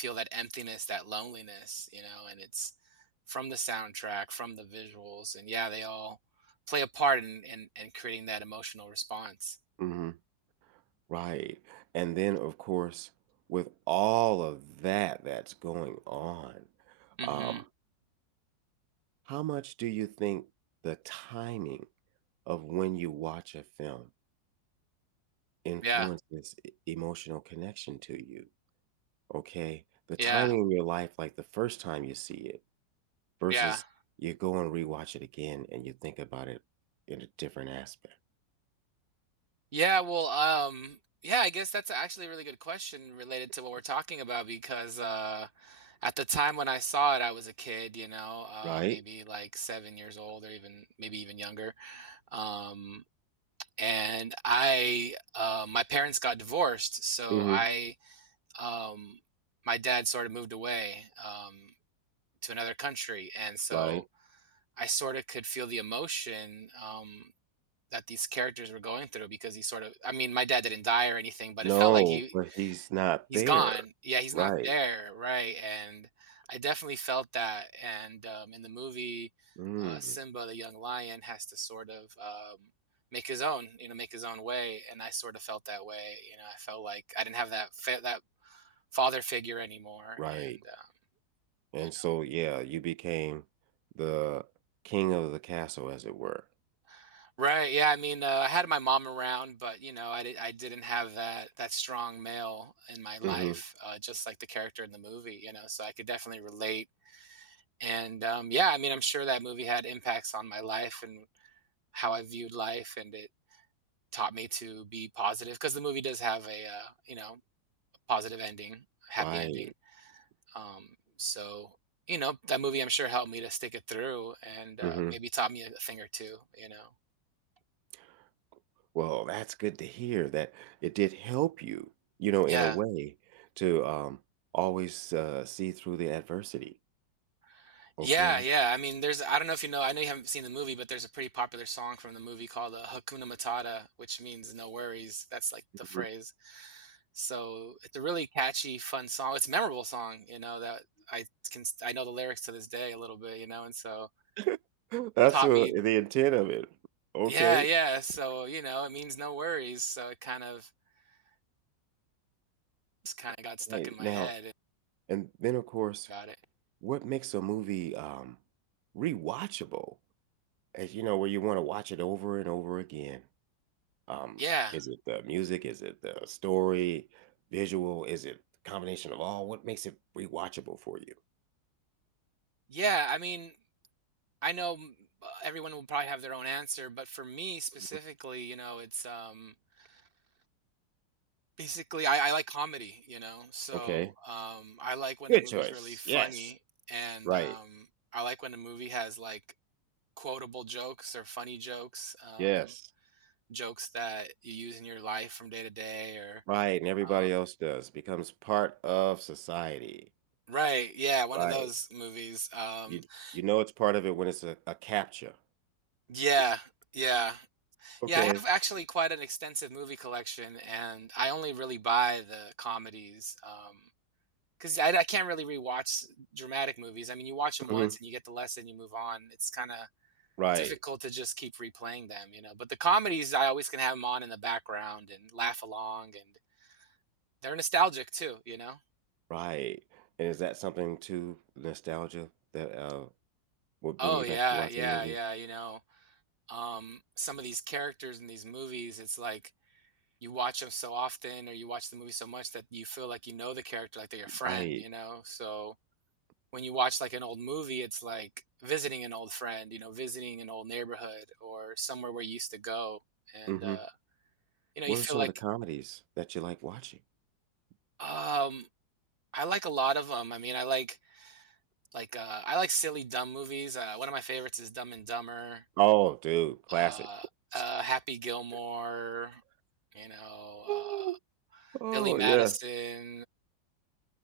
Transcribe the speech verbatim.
feel that emptiness, that loneliness, you know, and it's from the soundtrack, from the visuals, and yeah, they all play a part in in, in creating that emotional response. Mhm. Right. And then, of course, with all of that that's going on, Hmm. um, how much do you think the timing of when you watch a film Yeah, influences e emotional connection to you? Okay? The yeah, timing in your life, like the first time you see it yeah. versus you go and rewatch it again and you think about it in a different aspect. Yeah, well, um, yeah, I guess that's actually a really good question related to what we're talking about because uh, at the time when I saw it, I was a kid, you know, uh, Right? maybe like seven years old or even maybe even younger. Um, and I, uh, my parents got divorced, so Mhm. I, um, my dad sort of moved away um, to another country, and Right. so I sort of could feel the emotion. Um, that these characters were going through because he sort of I mean, my dad didn't die or anything, but it felt like No, he but he's not he's there. gone. Yeah, he's not Right. there, right, and I definitely felt that, and, um, in the movie, uh, Mm. Simba the Young Lion has to sort of, um, make his own, you know, make his own way, and I sort of felt that way, you know, I felt like I didn't have that fa that father figure anymore, Right. and, um, you And know. so, yeah, you became the king of the castle, as it were. Right, yeah, I mean, uh, I had my mom around, but, you know, I did I didn't have that that strong male in my Mhm. life, uh, just like the character in the movie, you know, so I could definitely relate, and, um, yeah, I mean, I'm sure that movie had impacts on my life and how I viewed life, and it taught me to be positive because the movie does have a, uh, you know, positive ending, happy ending, Right. um, so, you know, that movie I'm sure helped me to stick it through and, uh, Mhm. maybe taught me a thing or two, you know? Well, that's good to hear that it did help you, you know, in a Yeah. way to, um, always, uh, see through the adversity, Yeah, okay? yeah. I mean, there's I don't know if you know, I know you haven't seen the movie, but there's a pretty popular song from the movie called uh, Hakuna Matata, which means no worries. That's like the Mhm. phrase. So it's a really catchy, fun song. It's a memorable song, you know, that I can st- I know the lyrics to this day a little bit, you know, and so That's taught what me the intent of it, yeah, okay? yeah. So, you know, it means no worries. So it kind of just kind of got stuck in Right, my now head and and then, of course, got it. what makes a movie, um, rewatchable? As you know, where you wanna watch it over and over again. Um, Yeah. is it the music? Is it the story, visual? Is it a combination of all? What makes it rewatchable for you? Yeah, I mean, I know mm, uh, everyone will probably have their own answer, but for me Mhm. specifically, you know, it's um basically I, I like comedy, you know. So Okay. um I like when a Good movie's really choice. Yes. funny and Right. um I like when a movie has like quotable jokes or funny jokes, um Yes. jokes that you use in your life from day to day or Right, and everybody um else does, becomes part of society. right, yeah, one of Right. those movies. Um You you know it's part of it when it's a, a capture. yeah, yeah. Yeah, I have Okay. actually quite an extensive movie collection, and I only really buy the comedies, um, 'cause I I can't really rewatch dramatic movies. I mean, you watch them once Mhm. and you get the lesson, you move on. It's kinda Right. difficult to just keep replaying them, you know? But the comedies, I always can have them on in the background and laugh along, and they're nostalgic too, you know? Right. And is that something too, nostalgia that uh would bring Oh, you back to yeah, watch a yeah, movie? yeah, you know? Um, some of these characters in these movies, it's like you watch them so often or you watch the movie so much that you feel like you know the character like they're your friend, Right. you know? So when you watch like an old movie, it's like visiting an old friend, you know, visiting an old neighborhood or somewhere where you used to go. And Mhm. uh, you know, you What are feel some of the like comedies that you like watching? um I like a lot of them. I mean, I like like uh I like silly dumb movies. Uh one of my favorites is Dumb and Dumber, Oh, dude, classic. uh uh Happy Gilmore, you know, uh Billy Oh, yeah. Madison,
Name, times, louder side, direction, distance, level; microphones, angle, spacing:
voice 1, 0.0-2.7 3.3-6.2 6.7-9.6 17.2-17.6 25.8-26.1 30.2-30.6 33.5-33.8 39.7-41.0 41.2-53.0 53.8-58.2 58.5-59.2 59.6-61.7 62.4-64.0 64.8-67.3 67.9-72.3 72.6-72.7 73.3-79.3 79.8-82.6 83.1-88.2 88.5-88.6 88.9-90.9 91.8-92.1 96.9-106.8 107.1-111.2 111.9-113.3 114.1-117.4 118.1-120.9 121.2-121.7 122.1-126.9 132.5-132.8 137.5-154.1 155.3-155.7 157.3-160.7 163.0-164.5 166.1-166.3 174.4-174.8 182.7-183.5 184.4-184.9 185.2-189.5 191.6-195.3 195.9-196.5 196.9-197.6 198.1-199.4 200.2-202.5 203.5-206.4 207.0-207.3 210.5-213.4 216.1-217.5 217.8-223.8 224.6-229.9 230.6-236.2 237.4-238.8 244.0-245.8 246.5-249.4 250.2-255.7 256.5-258.3 258.6-263.0 263.3-263.9 264.8-265.3 268.0-268.7 269.3-271.4 271.9-275.6 276.7-277.2 277.5-279.4 279.9-281.1 281.6-283.3, right 5 dB, 45° right, 0.8 m, -34 dB
voice 2, 9.8-10.2 11.1-13.1 13.5-16.6 17.2-17.6 19.3-20.5 20.8-21.9 22.5-24.1 25.6-26.4 26.9-28.4 29.3-29.8 30.1-32.6 33.4-33.8 34.2-36.6 37.1-37.9 48.6-49.0 57.3-57.6 63.7-64.0 71.6-73.7 74.3-74.7 79.6-80.2 90.2-90.6 91.7-93.4 94.0-94.5 94.8-96.4 103.2-103.6 119.2-119.7 124.8-125.2 128.9-131.9 132.2-134.2 134.5-136.7 138.0-138.4 145.9-146.1 154.4-154.6 154.9-156.7 157.1-157.7 163.7-164.3 165.1-166.1 166.8-168.4 168.9-169.9 170.7-173.2 174.1-174.4 174.7-177.1 177.5-178.4 178.6-181.1 193.7-194.1 195.3-196.5 197.2-197.6 202.4-202.9 206.5-210.1 211.3-211.7 212.9-213.0 213.3-215.3 218.0-218.4 227.7-227.9 230.4-230.7 239.3-239.8 240.2-242.3 242.5-243.1 243.8-245.1 254.4-254.8 263.5-263.8 264.9-267.0 275.8-277.1 280.7-281.2 281.7-282.5, right 17 dB, 75° right, 0.8 m, -32 dB
omnidirectional pair, 2.0 m